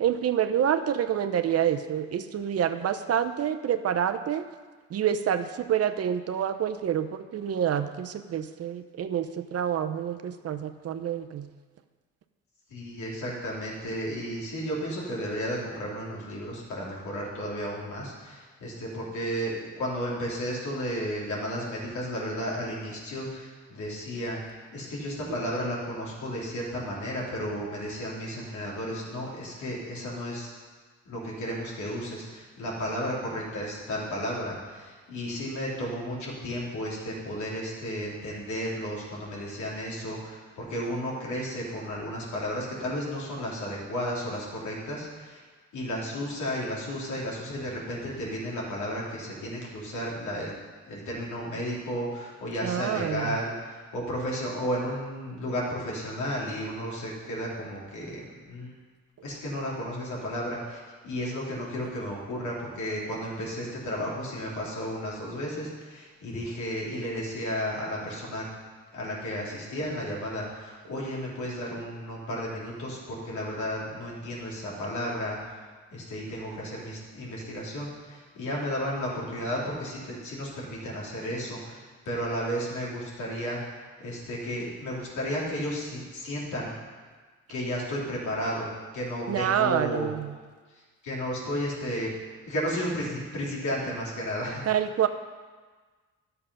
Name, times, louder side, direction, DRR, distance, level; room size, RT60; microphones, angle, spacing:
voice 1, 0.0-4.5 4.9-11.5 52.6-53.4 89.3-90.4 94.7-95.1, right 9 dB, 55° right, 9 dB, 0.7 m, -27 dB
voice 2, 12.7-30.5 31.1-45.4 45.7-50.5 50.9-58.7 59.2-68.4 68.9-75.4 75.9-86.7 87.5-90.1 91.0-92.1 92.4-94.6, equal, 75° left, -5 dB, 3.5 m, -33 dB
11.5 x 6.8 x 5.6 m, 1.4 s
cardioid pair, 90°, 30 cm